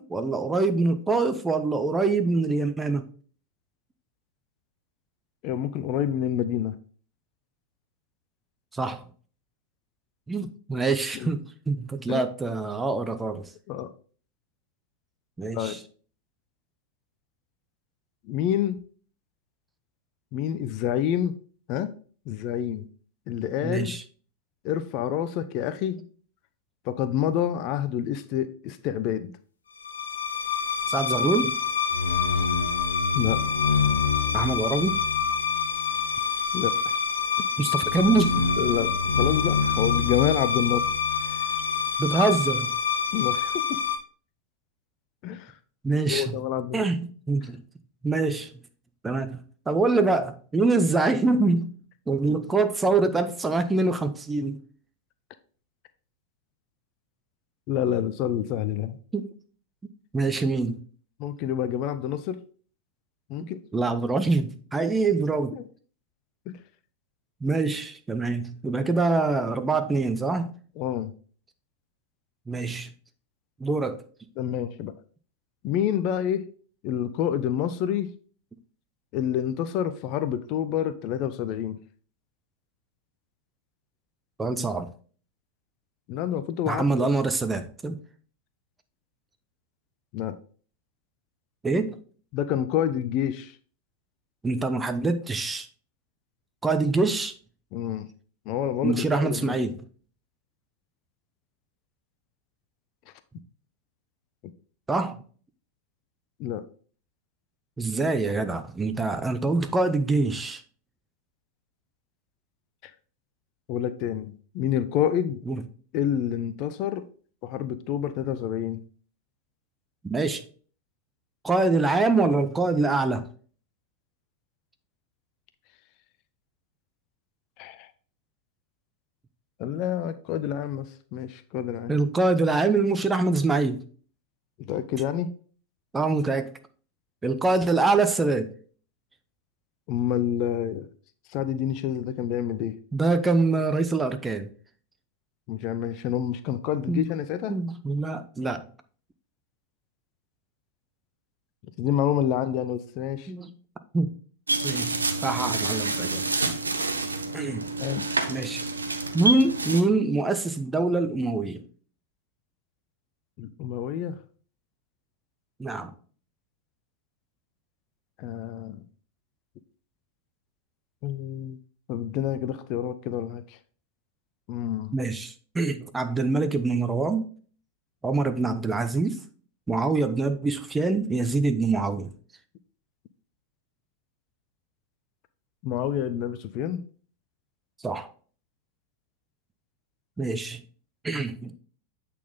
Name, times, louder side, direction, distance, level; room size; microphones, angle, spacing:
voice 1, 0.0-3.0 8.7-9.0 10.3-13.5 15.4-15.8 23.6-24.0 30.9-31.5 34.3-35.0 37.6-38.5 42.0-42.7 45.8-46.3 46.7-47.6 48.0-48.5 49.0-51.7 52.1-54.6 59.1-59.3 60.1-60.8 63.7-65.6 67.4-70.5 72.5-72.9 73.6-74.0 84.4-84.9 86.7-88.0 91.6-92.0 94.4-95.7 96.6-97.3 98.8-99.7 104.9-105.2 107.8-110.6 115.5-115.6 120.0-120.4 121.4-123.2 131.9-133.8 135.9-136.5 137.2-138.5 142.9-144.5 146.9-147.1 147.5-148.6 153.3-153.5 153.9-154.1 154.6-156.2 157.3-157.7 158.3-158.6 159.1-161.6 165.6-165.9 174.9-177.3 178.0-179.2 179.7-182.1 187.8-188.1 190.2-190.6 191.0-191.6, right 3 dB, 10° right, 0.7 m, -25 dB
voice 2, 5.4-6.8 10.4-10.5 11.1-11.3 12.1-12.3 13.7-13.9 15.5-15.8 18.2-18.8 20.3-21.3 21.7-21.9 22.3-22.9 23.3-23.9 24.6-26.0 26.8-29.3 32.3-32.5 33.1-33.4 36.5-37.0 38.6-41.5 43.1-43.8 45.2-45.5 46.1-46.9 57.7-59.0 61.2-62.4 63.3-63.6 65.5-65.6 66.5-66.6 70.8-71.1 74.4-74.9 75.6-76.5 76.8-78.1 79.1-81.8 86.1-87.1 90.1-90.4 92.3-93.6 97.7-98.1 98.5-99.6 106.4-106.6 112.8-112.9 113.7-115.4 115.9-117.0 117.4-118.8 127.6-127.9 129.6-131.9 134.7-135.3 139.9-140.9 141.3-142.7 145.5-147.6 151.8-153.3 157.3-157.5 157.8-158.1 163.4-164.2 168.2-168.9 171.0-171.6 171.9-173.6 174.5-174.9 185.6-186.8, left 10 dB, 40° left, 0.5 m, -28 dB
sound 1, 29.8-44.0, left 5 dB, 75° left, 0.7 m, -26 dB
sound 2, 154.5-159.8, right 2 dB, 80° right, 0.6 m, -28 dB
8.3 x 4.2 x 3.7 m
figure-of-eight pair, 90°, 0 cm